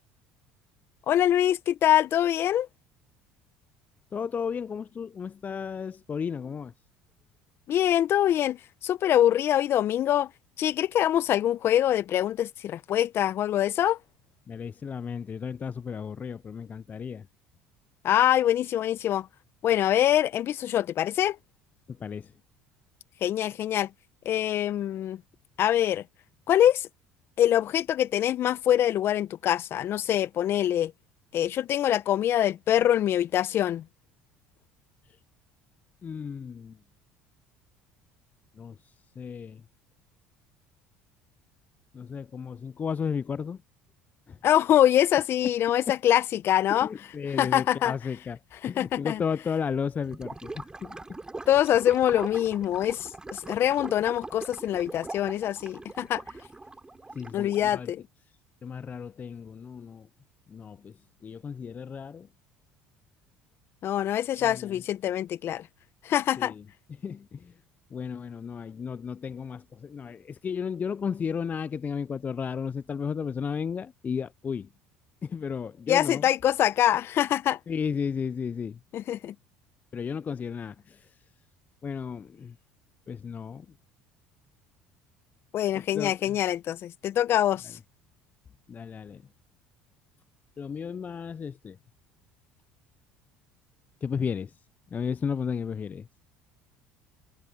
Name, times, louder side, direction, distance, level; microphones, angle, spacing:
voice 1, 1.1-2.7 7.7-10.3 10.6-14.0 18.0-19.3 19.6-21.4 23.2-23.9 24.2-25.2 25.6-26.0 26.5-26.9 27.4-30.9 31.3-33.8 44.4-46.9 47.3-47.9 48.5-49.2 51.5-56.2 57.3-58.0 63.8-65.7 66.0-66.5 75.9-77.6 78.9-79.3 85.5-87.8, left 11 dB, 55° left, 1.3 m, -24 dB
voice 2, 4.1-6.7 14.5-17.2 22.0-22.3 36.0-36.8 38.6-38.7 39.2-39.6 41.9-43.6 44.3-44.4 46.7-48.4 48.6-51.2 57.1-57.9 58.6-60.1 60.5-60.9 61.2-62.3 64.4-64.7 66.4-66.5 67.0-67.5 67.9-74.7 75.2-76.2 77.7-78.8 79.9-81.1 81.8-82.5 83.1-83.7 85.9-86.4 88.7-89.2 90.6-91.8 94.0-94.5 94.9-96.1, left 6 dB, 35° left, 0.6 m, -33 dB
Gurgling / Liquid, 50.0-57.8, right 2 dB, 15° right, 4.4 m, -42 dB
hypercardioid pair, 70°, 5 cm